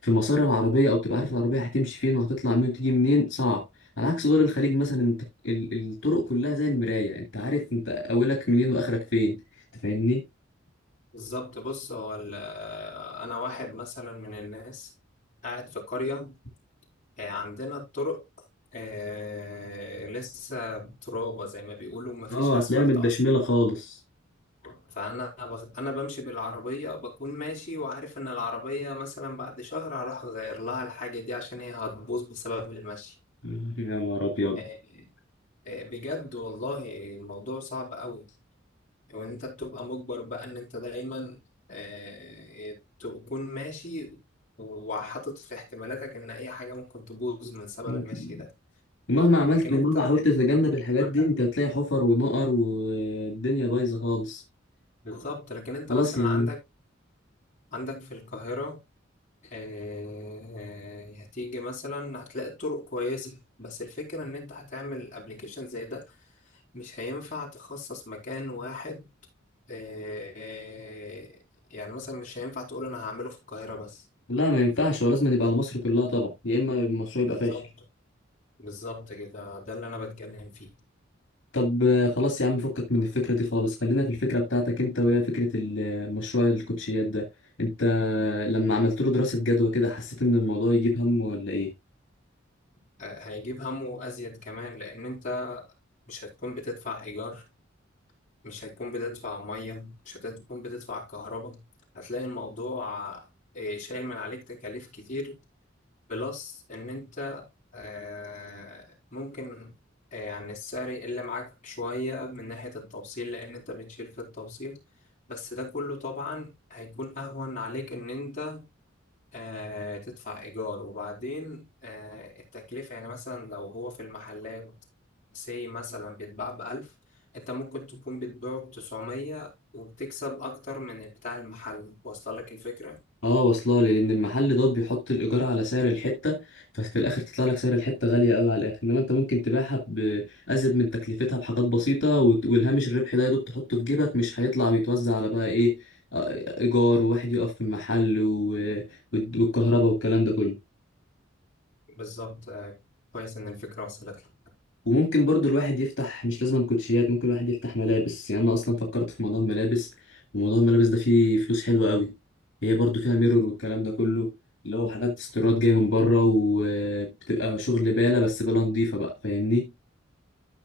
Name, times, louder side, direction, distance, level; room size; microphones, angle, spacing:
voice 1, 0.0-3.6 4.0-9.4 9.8-10.2 22.3-24.0 33.4-34.6 47.9-48.0 49.1-54.4 55.9-56.5 74.3-77.5 81.5-87.3 87.6-91.7 133.2-145.8 146.1-148.9 149.1-150.6 154.9-162.1 162.6-164.3 164.6-169.7, left 2 dB, 75° left, 2.3 m, -24 dB
voice 2, 11.1-14.9 15.4-16.4 17.2-18.2 18.7-23.2 24.6-33.1 34.5-35.1 35.6-38.3 39.1-41.4 41.7-44.2 44.6-48.5 49.5-50.1 50.5-50.6 51.0-51.3 55.0-56.6 57.7-58.8 59.4-66.2 66.7-69.1 69.7-71.4 71.7-74.0 77.3-77.7 78.6-80.7 93.0-95.7 96.1-97.4 98.4-101.6 101.9-103.3 103.5-105.4 106.1-107.5 107.7-109.7 110.1-114.8 115.3-118.6 119.3-124.7 125.3-126.9 127.3-133.0 151.9-152.8 153.1-154.3, left 2 dB, 40° left, 4.4 m, -36 dB
14.0 x 6.3 x 2.4 m
head